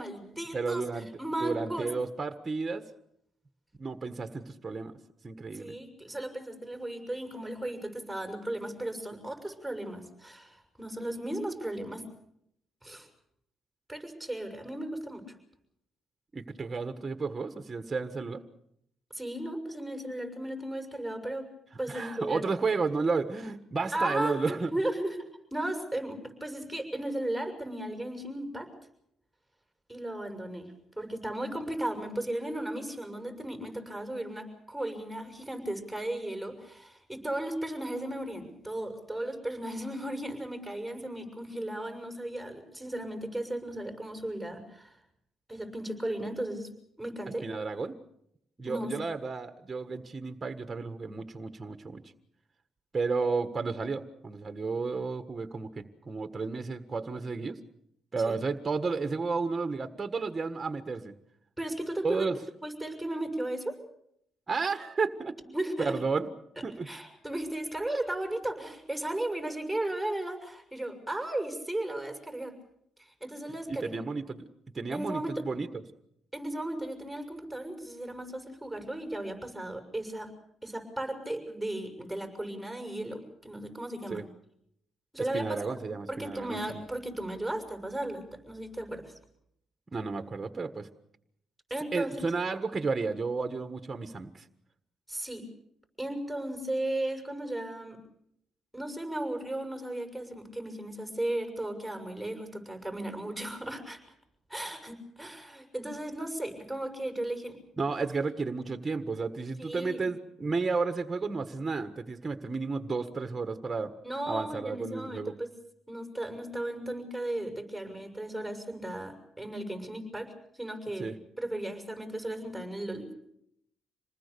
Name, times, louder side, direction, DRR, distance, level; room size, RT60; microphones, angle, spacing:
voice 1, 0.0-1.9 5.5-12.0 12.8-13.1 13.9-15.2 19.1-21.5 21.8-22.4 23.9-25.2 25.5-28.7 29.9-30.7 31.0-44.9 45.5-46.7 47.0-47.4 48.7-48.9 58.2-58.4 61.6-62.2 62.6-63.8 65.5-65.9 66.8-72.5 73.0-74.0 74.9-75.4 76.3-80.3 80.6-84.2 85.1-89.1 91.7-92.2 95.1-95.4 96.0-98.0 98.7-104.0 104.5-107.6 109.6-110.0 114.0-115.5 115.9-120.3 120.6-121.1 121.4-123.1, right 1 dB, ahead, 5 dB, 6.6 m, -35 dB
voice 2, 0.5-1.1 1.4-2.8 3.8-4.9 5.2-5.7 16.3-18.4 21.9-24.7 47.4-48.0 48.6-52.0 52.9-57.6 58.1-61.1 62.0-62.4 64.5-66.3 66.6-66.9 73.7-74.5 74.7-75.8 84.1-84.2 85.2-86.8 89.9-90.9 91.9-94.4 107.8-113.9 114.3-115.4 121.0-121.1, right 4 dB, 25° right, 8 dB, 1.6 m, -32 dB
27.0 x 20.0 x 6.9 m, 0.74 s
cardioid pair, 90°, 0 cm